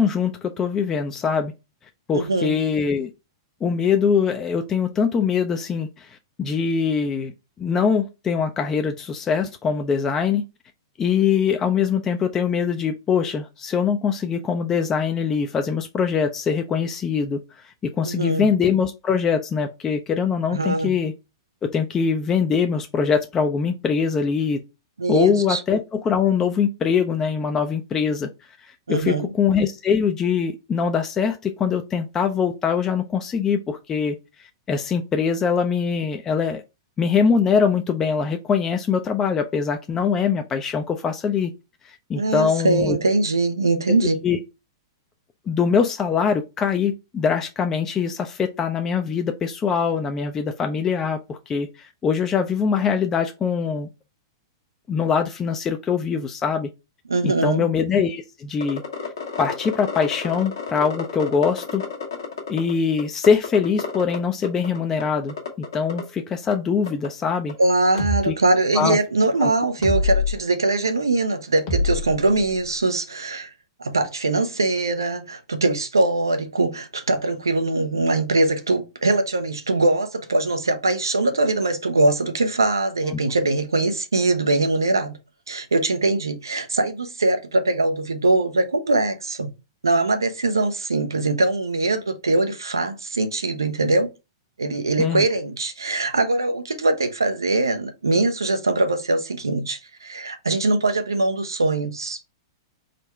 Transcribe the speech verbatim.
conjunto que eu tô vivendo, sabe. Uhum. Porque o medo, eh, eu tenho tanto medo, assim, de não ter uma carreira de sucesso como design, e ao mesmo tempo eu tenho medo de: "Poxa, se eu não conseguir como design ali, fazer meus projetos, ser reconhecido e conseguir Uhum. vender meus projetos", né, porque querendo ou não tem Ah, que eu tenho que vender meus projetos para alguma empresa ali, ou isso. até procurar um novo emprego, né, em uma nova empresa. Eu fico Uhum. com receio de não dar certo e quando eu tentar voltar eu já não conseguir, porque essa empresa ela me ela é me remunera muito bem, ela reconhece o meu trabalho, apesar que não é minha paixão que eu faço ali. Ah, sei, Então, entendi, eu tenho medo entendi. de do meu salário cair drasticamente e isso afetar na minha vida pessoal, na minha vida familiar, porque hoje eu já vivo uma realidade com no lado financeiro que eu vivo, sabe. Então meu Uhum. medo é esse, de partir para a paixão, para algo que eu gosto e ser feliz, porém não ser bem remunerado. Então fica essa dúvida, sabe. O Claro, que que eu claro. E faço? é normal, viu. Eu quero te dizer que ela é genuína. Tu deve ter teus compromissos, a parte financeira, do teu histórico, tu tá tranquilo num numa empresa que tu relativamente tu gosta, tu pode não ser a paixão da tua vida, mas tu gosta do que faz, de repente é bem reconhecido, bem remunerado. Eu te entendi. Sair do certo para pegar o duvidoso é complexo, não é uma decisão simples, então o medo teu ele faz sentido, entendeu? Ele ele é Hum, coerente. Agora o que tu vai ter que fazer, minha sugestão para você é o seguinte: a gente não pode abrir mão dos sonhos.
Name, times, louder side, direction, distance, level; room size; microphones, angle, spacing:
voice 1, 0.0-1.5 2.1-3.1 3.6-7.3 7.6-10.4 11.0-21.1 21.6-24.6 25.1-28.3 28.7-36.6 37.0-41.5 41.8-43.0 44.2-44.4 45.5-53.9 54.9-56.7 57.2-59.1 59.4-61.9 62.5-67.6 68.3-68.4 68.7-69.0 69.4-69.5 95.0-95.3, left 6 dB, 20° left, 0.4 m, -23 dB
voice 2, 2.1-2.6 18.0-18.5 20.5-20.9 25.0-25.6 28.9-29.3 42.1-44.2 57.1-57.7 67.6-73.5 73.8-85.2 85.5-89.5 89.8-94.1 94.6-102.2, right 2 dB, 85° right, 0.6 m, -22 dB
Geiger Dry, 58.6-62.7 63.0-64.2 64.4-65.0 65.3-66.0 66.5-66.6 66.9-67.1 67.5-67.6 67.9-68.0 68.8-68.9, left 5 dB, 70° left, 1.2 m, -31 dB
sound 1, 68.0-68.2 69.8-70.4 71.7-72.8, left 2 dB, 40° left, 1.0 m, -24 dB
3.8 x 2.2 x 4.3 m
figure-of-eight pair, 105°, 2 cm